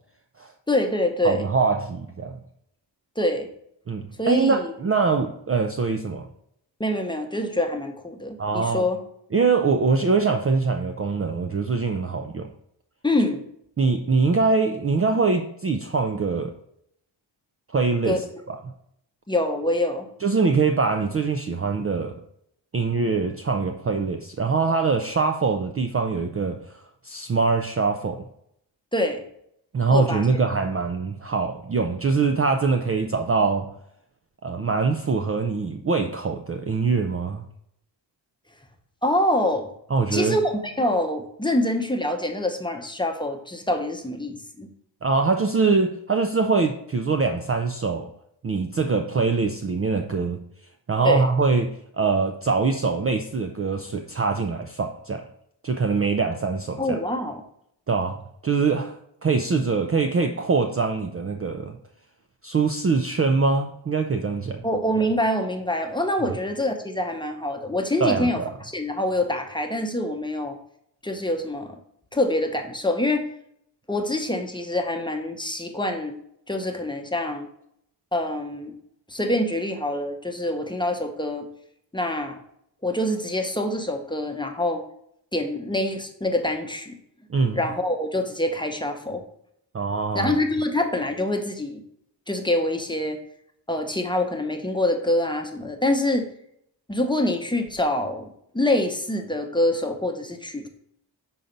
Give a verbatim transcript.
对对对好的话题这样。对，嗯，所哎，那以那呃，所以什么？没有没有没有，就是觉得还蛮酷的。你哦，说，因为我我是我想分享一个功能，我觉得最近很好用。嗯，你你应该你应该会自己创一个 playlist 歌吧？有我有，就是你可以把你最近喜欢的音乐创一个 playlist，然后它的 shuffle 的地方有一个 smart shuffle，对，然后我觉得那个我有发现，还蛮好用，就是它真的可以找到呃蛮符合你胃口的音乐吗？哦，啊，我觉得，其实我没有认真去了解那个 Smart Shuffle 就是到底是什么意思。然后它就是它就是会，比如说两三首你这个 playlist 里面的歌，然后它对，会呃找一首类似的歌随插进来放，这样就可能每两三首哦，这样，哇哦，对啊，就是可以试着可以可以扩张你的那个舒适圈吗？应该可以这样讲。我我明白，我明白。哦，那我觉得这个其实还蛮好的。我前对啊，几天有对啊，发现，然后我有打开，但是我没有就是有什么特别的感受，因为我之前其实还蛮习惯，就是可能像嗯，随便举例好了，就是我听到一首歌，那我就是直接搜这首歌，然后点那一那个单曲，然嗯，后我就直接开 shuffle。然后他哦，就会，他本来就会自己就是给我一些呃其他我可能没听过的歌啊什么的，但是如果你去找类似的歌手或者是曲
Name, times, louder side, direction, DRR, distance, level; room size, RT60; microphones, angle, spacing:
voice 1, 0.7-1.5 3.2-3.5 4.2-4.7 6.8-9.0 13.0-13.4 18.0-18.2 19.3-20.1 28.9-29.2 29.9-30.2 39.0-39.7 40.1-44.7 51.0-51.3 56.8-57.4 64.6-70.6 71.0-71.8 72.1-73.3 73.9-76.2 76.5-77.5 78.1-78.7 79.1-81.5 81.9-82.4 82.8-84.8 85.3-87.0 87.5-89.2 90.1-91.8 92.3-93.2 93.7-96.3 96.9-98.3 98.5-100.7, left 1 dB, 10° left, 4 dB, 0.7 m, -25 dB
voice 2, 1.2-2.4 3.9-6.3 8.4-8.8 9.3-12.5 13.8-16.5 17.7-18.6 20.2-22.2 22.7-26.6 27.0-28.3 29.7-33.7 34.4-37.4 39.9-40.4 45.0-48.1 48.4-50.4 50.9-55.3 55.6-57.0 57.9-61.8 62.4-64.6 66.2-66.4 68.0-68.5 87.3-87.6 89.7-90.3, right 4 dB, 30° right, 5 dB, 0.4 m, -23 dB
5.7 x 3.9 x 5.1 m, 0.74 s
wide cardioid pair, 110°, 45 cm